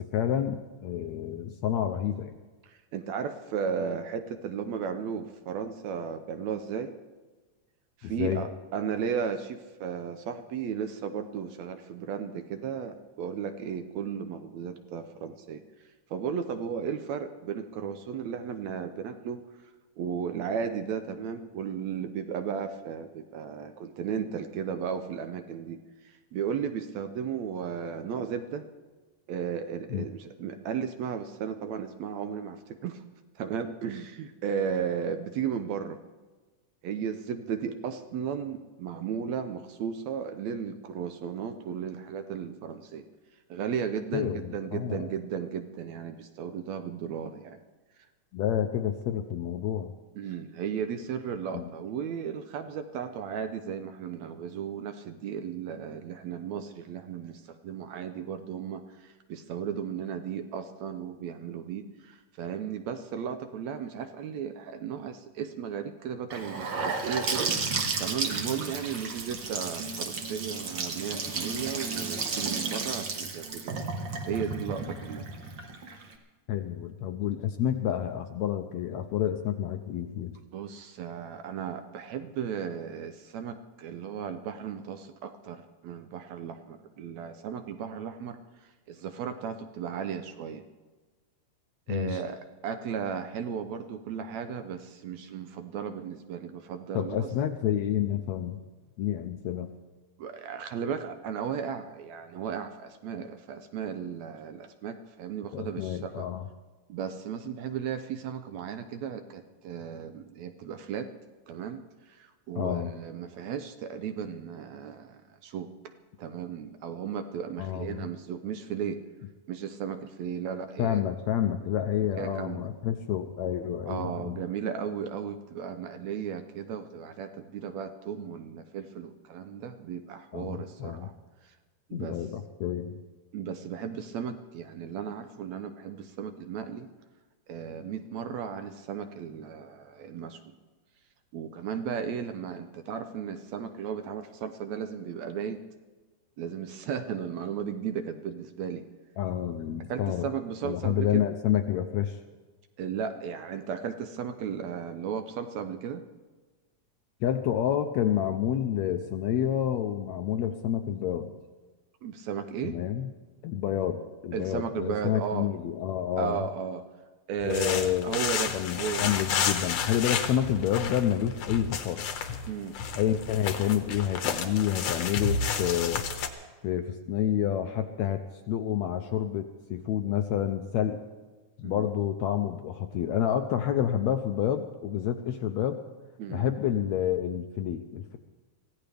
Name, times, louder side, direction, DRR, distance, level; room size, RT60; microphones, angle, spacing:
voice 1, 0.0-2.3 8.0-8.4 29.9-30.0 44.1-45.1 48.3-49.9 51.5-51.6 76.5-80.3 91.9-92.2 96.9-98.6 99.0-99.7 105.5-106.5 112.6-112.9 117.6-118.0 120.8-124.4 130.3-131.1 131.9-133.0 149.2-150.3 150.6-152.2 157.2-161.3 162.6-163.1 163.4-166.4 167.5-168.2 168.5-172.1 173.0-176.0 176.6-181.0 181.6-185.8 186.3-188.2, left 10 dB, 80° left, 7 dB, 1.6 m, -29 dB
voice 2, 2.6-6.9 8.0-19.7 20.0-28.7 29.3-33.0 33.4-36.0 36.8-43.1 43.5-47.6 50.2-73.9 74.3-75.3 80.5-90.6 91.9-97.3 100.2-106.3 106.9-111.1 111.5-115.7 116.2-119.0 119.5-121.0 121.6-121.7 122.2-122.7 123.9-131.1 131.4-131.6 131.9-132.2 133.3-136.9 137.5-140.5 141.3-145.6 146.4-148.9 149.9-151.3 152.8-156.0 162.0-162.8 164.3-165.5 166.2-166.8 167.3-169.1 172.5-172.8 181.6-181.9 186.2-186.5, right 7 dB, 75° right, 8 dB, 1.7 m, -35 dB
Gurgling / Sink (filling or washing) / Bathtub (filling or washing), 66.3-76.1, right 4 dB, 50° right, 1.4 m, -33 dB
sound 1, 167.4-176.3, left 6 dB, 65° left, 1.8 m, -31 dB
24.0 x 16.0 x 3.4 m, 1.3 s
omnidirectional pair, 3.8 m